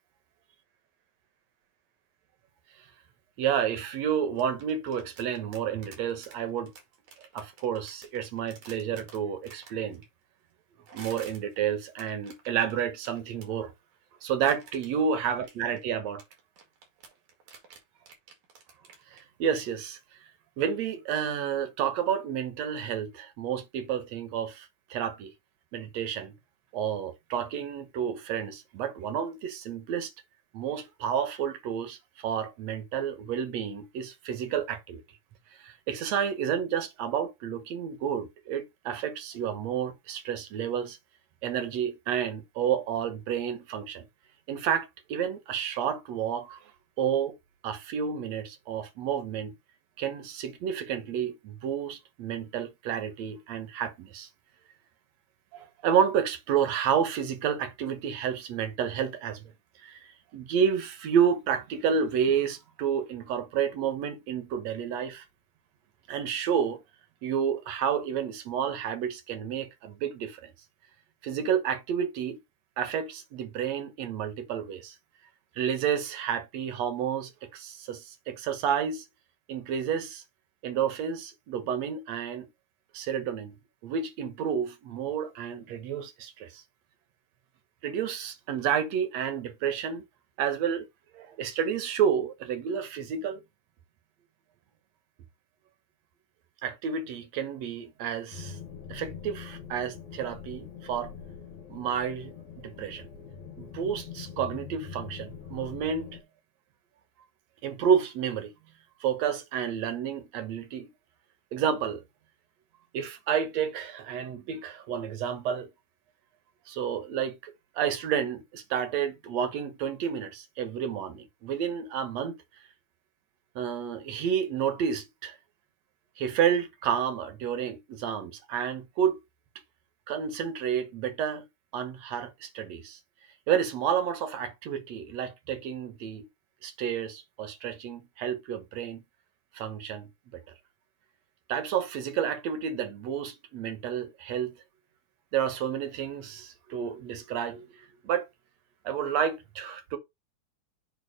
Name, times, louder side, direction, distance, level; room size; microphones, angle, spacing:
voice 1, 3.4-6.7 7.3-10.0 10.9-13.7 14.2-16.2 19.1-20.0 20.6-25.3 25.7-26.3 26.7-30.1 30.5-35.0 35.6-41.0 41.4-44.1 44.5-46.6 47.0-47.3 47.6-49.5 50.0-54.3 55.5-59.5 59.8-65.3 66.1-66.8 67.2-70.5 71.2-72.4 72.8-75.0 75.6-79.1 79.5-80.2 80.6-82.5 82.9-83.6 83.8-86.6 87.8-90.0 90.4-90.9 91.1-93.4 96.6-98.6 98.9-101.1 101.7-102.3 102.6-103.0 103.6-106.2 107.6-108.5 109.0-110.9 111.5-112.0 112.9-115.7 116.7-122.4 123.6-125.4 126.2-129.2 130.1-131.4 131.7-133.0 133.5-136.2 136.6-139.0 139.5-140.4 141.5-144.5 145.3-148.3 148.8-150.0, right 8 dB, 65° right, 2.2 m, -30 dB
sound 1, 4.4-10.0 10.9-13.5 14.4-15.1 15.4-19.6, right 5 dB, 90° right, 3.7 m, -51 dB
sound 2, 98.3-106.2, left 7 dB, 80° left, 2.4 m, -43 dB
8.2 x 2.9 x 5.4 m
omnidirectional pair, 3.4 m